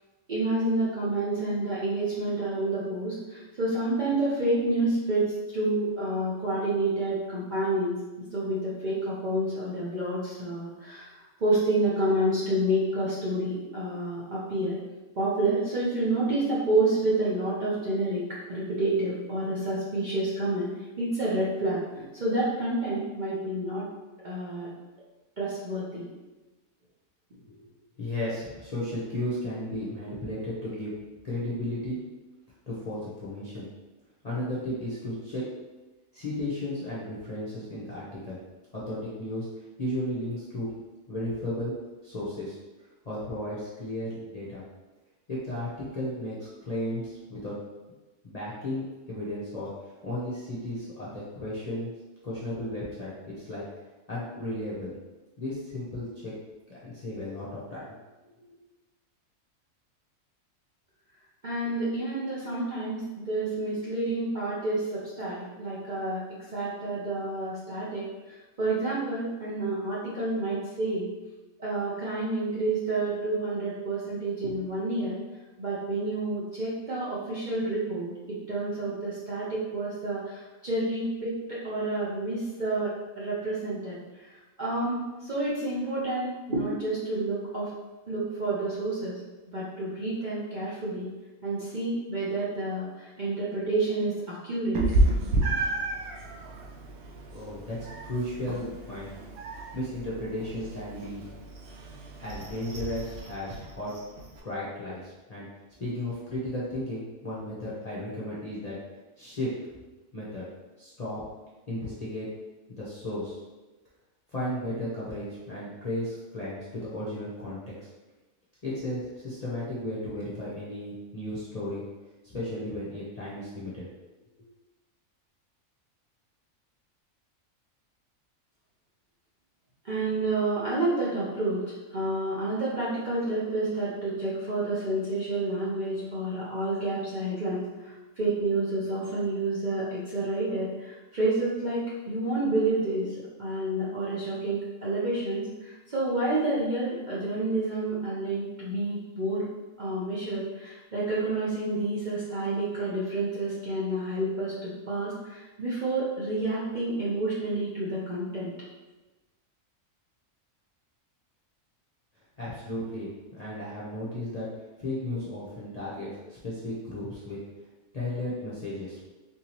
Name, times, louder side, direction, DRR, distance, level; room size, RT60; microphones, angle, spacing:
voice 1, 0.3-8.0 8.3-11.1 11.4-14.8 15.1-20.7 21.0-23.8 24.2-24.7 25.4-26.1 61.4-66.2 66.5-71.1 71.6-75.2 75.6-84.0 84.6-87.7 88.1-89.2 89.5-91.1 91.4-94.8 129.8-131.6 131.9-143.1 143.4-149.4 149.8-158.5, right 2 dB, 45° right, -8 dB, 0.7 m, -29 dB
voice 2, 28.0-30.9 31.2-32.0 32.7-33.7 34.2-35.5 36.1-38.4 38.7-39.5 39.8-40.7 41.1-41.8 42.0-42.6 43.0-44.6 45.3-46.4 46.6-47.6 48.2-49.7 50.0-51.9 52.2-53.6 54.1-54.9 55.4-56.3 56.7-57.9 97.3-97.8 98.0-99.1 99.7-101.2 102.2-103.9 104.4-105.5 105.8-108.8 109.2-109.5 110.1-110.5 110.8-111.2 111.7-112.3 112.7-113.4 114.3-117.9 118.6-121.8 122.3-123.9 162.4-164.5 164.8-167.4 167.9-169.0, left 1 dB, 40° left, -9 dB, 0.6 m, -34 dB
Meow, 94.7-104.4, right 2 dB, 90° right, 1.1 m, -31 dB
3.7 x 2.7 x 3.0 m, 1.1 s
omnidirectional pair, 1.5 m